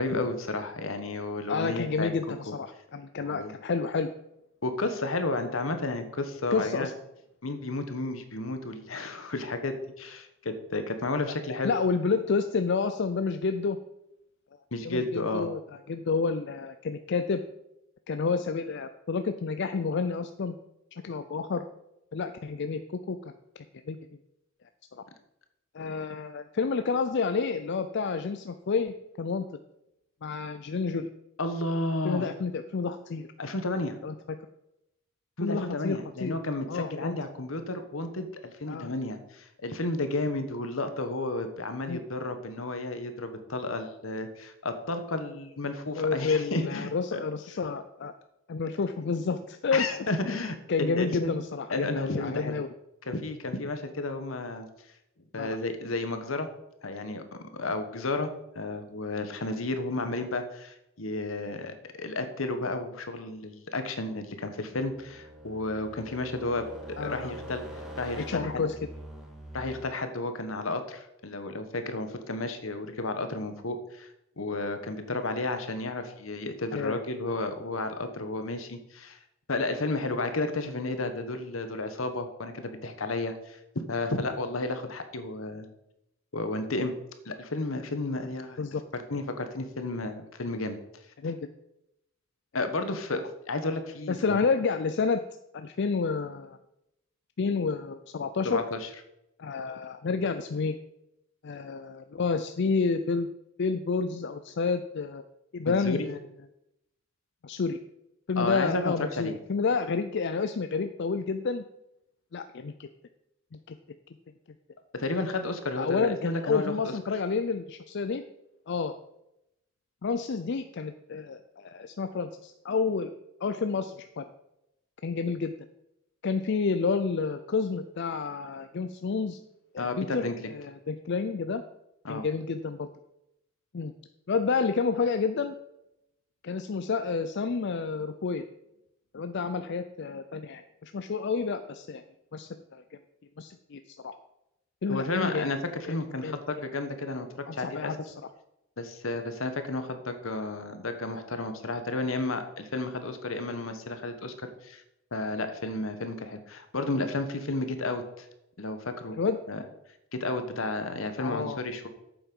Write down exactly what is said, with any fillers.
غريب أوي بصراحة يعني، آه والأغنية كان جميل بتاعة جدًا كوكو الصراحة، كان كان لأ و كان حلو، حلو. والقصة حلوة، أنت عامةً يعني القصة وبعد قصة كده أصلًا. مين بيموت ومين مش بيموت وال والحاجات دي كانت كانت معمولة بشكل حلو. لأ والplot twist إن هو أصلًا ده مش جده، مش ده مش جدّه آه. جده، ده جده هو ال كان الكاتب، كان هو سبيل انطلاقة نجاح المغني أصلًا بشكل أو بآخر. لأ كان جميل، كوكو كان كان جميل، جميل يعني الصراحة. آآ الفيلم اللي كان قصدي عليه اللي هو بتاع جيمس ماكفوي كان wanted مع أنجلينا جولي. الفيلم ده الله! الفيلم ده الفيلم ده خطير ألفين وتمانية لو أنت فاكره. الفيلم ده الفيلم ده ألفين خطير، وتمانية لأن هو خطير. كان آه متسجل عندي على wanted. الكمبيوتر wanted آه. ألفين وتمانية. الفيلم ده جامد، واللقطة وهو عمال إمم. يتدرب إن هو ي- يضرب الطلقة ال- الطلقة الملفوفة بالرص الرصاصة آه، الملفوفة بالضبط. كان ال- جميل جدًا الفيلم الصراحة، لا عجبني أوي، الفيلم ده عجبني حلو. أوي. كان في كان في مشهد كده هم لا، آه، لا. زي زي مجزرة يعني، أو جزارة، آه، والخنازير وهم عمالين بقى ي- القتلوا بقى وشغل الأكشن اللي كان في الفيلم. و- وكان في مشهد هو راح آه، يغتال راح يغتال يتشرح حد كويس جدًا. راح يغتال حد وهو كان على قطر، لو لو فاكر، هو المفروض كان ماشي وركب على القطر من فوق، وكان بيتدرب عليه عشان يعرف ي- يقتل أيوه، أيوه. الراجل وهو وهو على القطر وهو ماشي. فلا الفيلم حلو، بعد كده اكتشف ان ايه ده ده دول دول عصابة وانا كده بيضحك عليا. ف- فلا والله لا اخد حقي و- و- وانتقم. لا الفيلم فيلم يا انت بالضبط. فكرتني فكرتني في فيلم فيلم جامد. جميل جدًا. آه، برضو في عايز اقول لك في بس لو في هنرجع لسنة ألفين و ألفين وسبعتاشر، سبعتاشر. آه هنرجع لاسمه ايه؟ آه اللي هو ثلاثة بيل بيل بوردز اوتسايد من ايبان سوري. آه سوري. الفيلم اه انا عايز ده اقول لك ما اه اتفرجتش عليه. ميسوري، الفيلم ده غريب ج- يعني اسمه غريب طويل جدا. لا جميل جدا، جميل جدا جدا جدا. تقريبا خد اوسكار، هو ده اولا الاسم ده كان كان هو اول اللي فيلم واخد اصلا اتفرج اوسكار. عليه للشخصيه دي. اه فرانسيس دي كانت آه آه، اسمها فرانسيس، اول اول فيلم اصلا شفتها له. كان جميل جدا. كان في اللي هو القزم بتاع جيم اوف ثرونز، اه بيتر بيتر دينكلينج. آه دينكلينج ده كان اه جميل جدا برضه. مم. الواد بقى اللي كان مفاجأة جدا كان اسمه سا... آه، سام آه، روكويل. الواد ده عمل حاجات آه، تانية يعني مش مشهور قوي بقى، بس يعني ممثل جامد، ممثل كتير الصراحة. فيلم هو لا الفيلم فيلم انا جامد، فاكر فيلم جامد كان خد جامد ضجة جامد. جامدة كده، انا ما اتفرجتش انصح عليه بأي حد للاسف. الصراحة. بس بس انا فاكر ان هو خد ضجة ضجة محترمة بصراحة، تقريبا يا اما الفيلم خد اوسكار يا اما الممثلة خدت اوسكار. فلا فيلم فيلم كان حلو. برضو من الافلام في فيلم جيت اوت، لو فاكره. الواد جيت اوت بتاع يعني فيلم اه عنصري شوية.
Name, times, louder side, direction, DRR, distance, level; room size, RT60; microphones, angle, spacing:
voice 1, 0.0-2.1 2.5-2.6 3.2-3.5 4.6-6.9 7.4-11.7 14.7-15.5 31.4-32.3 33.4-34.0 35.4-47.2 49.7-51.4 51.7-52.6 53.1-54.7 55.3-56.5 56.8-66.7 67.0-67.6 68.0-68.6 69.5-74.1 74.4-79.2 79.5-85.7 86.3-86.9 87.2-88.6 88.9-90.8 92.5-94.4 98.4-98.9 105.7-106.1 108.4-109.4 114.9-116.9 129.8-130.5 132.0-132.2 144.9-147.9 148.8-154.8 155.1-158.3 158.6-159.2 159.5-159.6 160.1-161.9, left 2 dB, 80° left, 8 dB, 1.2 m, -32 dB
voice 2, 1.5-4.1 6.5-6.9 11.6-13.8 14.8-15.6 15.9-17.4 18.1-20.6 21.0-21.6 22.1-23.3 23.9-24.0 25.7-29.5 30.2-31.1 32.0-33.3 34.0-34.1 35.4-36.3 36.7-37.2 38.7-38.9 41.9-42.0 46.0-48.1 48.5-49.9 50.3-50.4 50.7-52.7 55.4-55.6 67.0-67.3 68.2-68.8 76.7-77.0 88.6-88.8 91.2-91.5 94.1-95.3 95.5-96.6 97.4-98.6 99.4-100.8 101.4-103.3 103.6-105.2 105.5-106.2 107.4-107.8 108.3-111.6 112.3-112.9 113.7-113.8 115.8-118.2 118.7-119.0 120.0-123.1 123.4-124.3 125.0-125.5 126.2-129.4 129.7-131.6 132.1-132.9 133.7-133.9 134.3-135.5 136.4-138.4 139.1-142.0 142.3-143.0 143.4-144.1 144.8-145.5 145.9-146.4 147.5-148.1 159.2-159.4 161.2-161.6, left 4 dB, 60° left, 9 dB, 0.5 m, -29 dB
sound 1, 64.7-69.8, right 1 dB, ahead, 2.0 m, -43 dB
8.7 x 7.3 x 5.4 m, 0.84 s
head